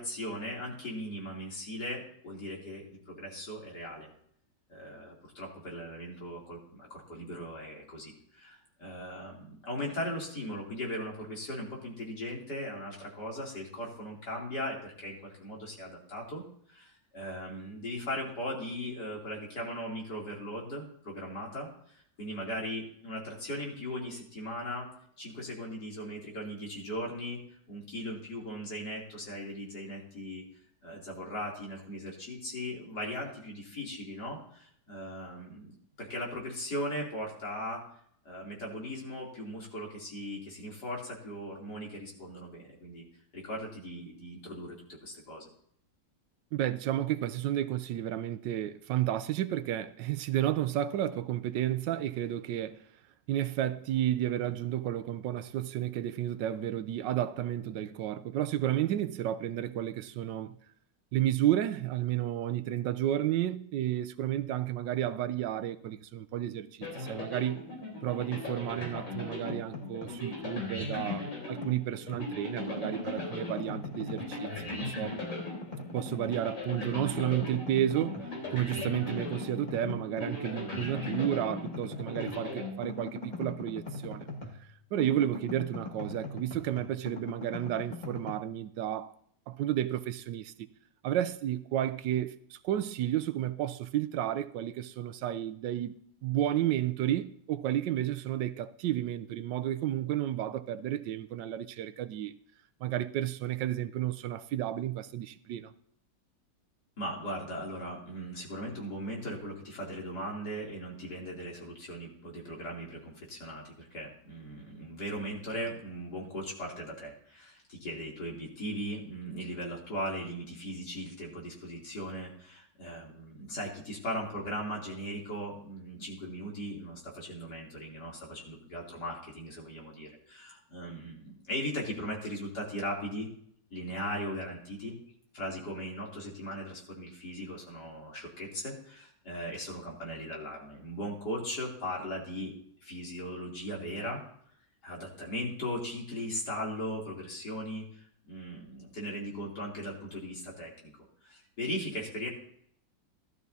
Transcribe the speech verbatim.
azione, anche minima mensile, vuol dire che il progresso è reale. Uh, purtroppo per l'allenamento a corpo libero è così. Uh, aumentare lo stimolo, quindi avere una progressione un po' più intelligente è un'altra cosa. Se il corpo non cambia è perché in qualche modo si è adattato. Um, devi fare un po' di uh, quella che chiamano micro overload programmata, quindi magari una trazione in più ogni settimana, cinque secondi di isometrica ogni dieci giorni, un chilo in più con zainetto se hai degli zainetti uh, zavorrati in alcuni esercizi, varianti più difficili, no? Uh, perché la progressione porta a uh, metabolismo, più muscolo che si, che si rinforza, più ormoni che rispondono bene, quindi ricordati di, di introdurre tutte queste cose. Beh, diciamo che questi sono dei consigli veramente fantastici perché si denota un sacco la tua competenza e credo che in effetti di aver raggiunto quello che è un po' una situazione che hai definito te, ovvero di adattamento del corpo. Però sicuramente inizierò a prendere quelle che sono le misure, almeno ogni trenta giorni, e sicuramente anche magari a variare quelli che sono un po' gli esercizi. Se magari provo ad informarmi un attimo magari anche su YouTube da alcuni personal trainer, magari per alcune varianti di esercizi, non so. Posso variare appunto non solamente il peso, come giustamente mi hai consigliato te, ma magari anche l'impugnatura, piuttosto che magari fare, fare qualche piccola proiezione. Allora io volevo chiederti una cosa, ecco, visto che a me piacerebbe magari andare a informarmi da appunto dei professionisti, avresti qualche consiglio su come posso filtrare quelli che sono, sai, dei buoni mentori o quelli che invece sono dei cattivi mentori, in modo che comunque non vado a perdere tempo nella ricerca di magari persone che ad esempio non sono affidabili in questa disciplina? Ma guarda, allora, mh, sicuramente un buon mentore è quello che ti fa delle domande e non ti vende delle soluzioni o dei programmi preconfezionati, perché mh, un vero mentore, un buon coach parte da te, ti chiede i tuoi obiettivi, mh, il livello attuale, i limiti fisici, il tempo a disposizione. Ehm, sai, chi ti spara un programma generico mh, in cinque minuti non sta facendo mentoring, no? Sta facendo più che altro marketing, se vogliamo dire. Um, evita chi promette risultati rapidi, lineari o garantiti. Frasi come in otto settimane trasformi il fisico sono sciocchezze eh, e sono campanelli d'allarme. Un buon coach parla di fisiologia vera, adattamento, cicli, stallo, progressioni, mh, te ne rendi conto anche dal punto di vista tecnico. Verifica esperienze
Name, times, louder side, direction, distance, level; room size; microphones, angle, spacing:
voice 1, 0.0-4.1 4.7-16.4 16.7-24.9 25.2-27.4 27.7-30.4 30.8-37.8 38.2-43.0 43.3-45.5 107.0-133.3 133.7-135.0 135.3-142.5 142.8-144.2 144.8-150.9 151.2-152.3, equal, 65° left, 3.5 m, -38 dB
voice 2, 46.5-52.8 53.3-60.5 61.1-67.6 68.0-75.2 75.9-84.2 84.9-89.1 89.5-90.5 91.0-102.3 102.8-105.7, right 12 dB, 80° right, 1.3 m, -32 dB
sound 1, 66.8-83.4, left 2 dB, 80° left, 4.5 m, -39 dB
sound 2, 69.2-70.2 70.6-72.3 72.7-74.4 74.7-76.5 76.7-78.3 78.7-80.3 80.7-84.7 85.0-88.3, left 2 dB, 25° left, 1.9 m, -41 dB
16.0 x 12.5 x 2.7 m
omnidirectional pair, 2.0 m